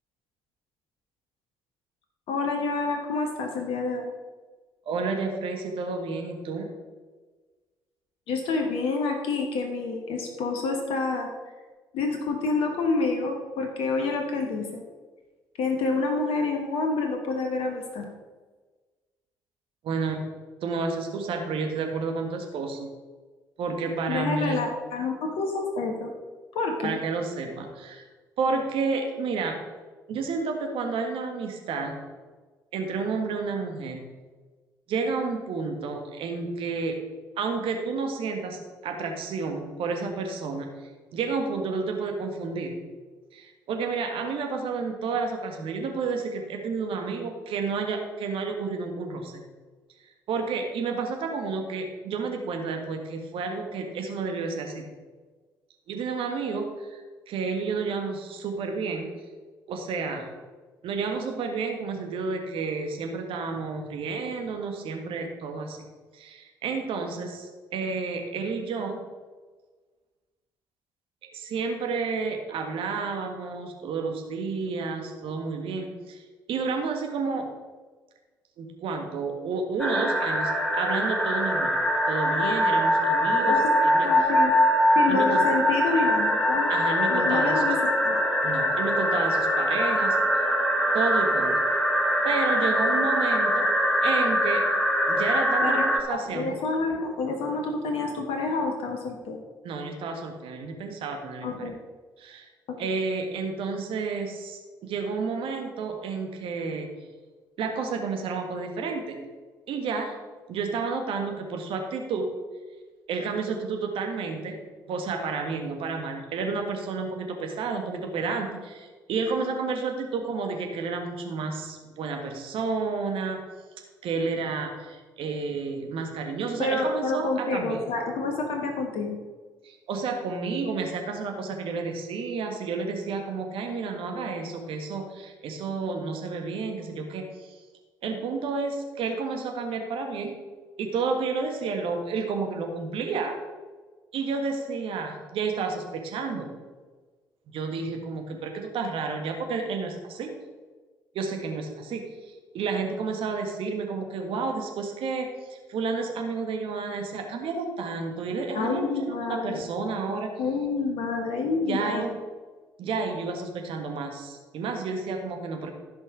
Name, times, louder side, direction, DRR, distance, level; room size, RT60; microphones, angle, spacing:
voice 1, 2.3-4.1 8.3-11.3 11.9-14.8 15.6-18.0 24.1-26.1 26.5-27.0 83.5-83.7 84.0-84.5 84.9-86.7 87.1-88.2 95.6-95.8 96.3-99.4 101.4-101.8 126.6-129.2 158.5-159.6 160.4-162.1, left 3 dB, 65° left, 3 dB, 1.3 m, -28 dB
voice 2, 4.8-6.7 19.8-22.9 23.6-24.6 26.8-28.1 28.4-29.6 30.1-32.0 32.7-34.0 34.9-37.0 37.4-40.7 41.1-42.8 43.3-49.4 50.3-54.9 55.9-59.1 59.7-60.3 60.8-65.8 66.1-69.0 71.2-76.2 76.5-77.5 78.6-81.8 82.1-84.1 85.1-85.4 86.7-87.7 88.4-90.2 90.9-91.6 92.2-93.7 94.0-94.7 95.1-95.8 96.1-96.5 99.6-101.7 102.2-102.5 102.8-106.9 107.6-109.2 109.7-110.1 110.5-112.3 113.1-114.6 114.9-123.4 124.0-127.8 129.6-137.6 138.0-140.4 140.8-143.3 144.1-146.5 147.5-150.4 151.1-160.3 161.7-162.1 162.8-165.7, right 4 dB, 60° right, 4 dB, 1.7 m, -31 dB
sound 1, 79.8-96.0, equal, 5° left, 2.1 m, -23 dB
14.5 x 5.5 x 4.8 m, 1.3 s
figure-of-eight pair, 45°, 10 cm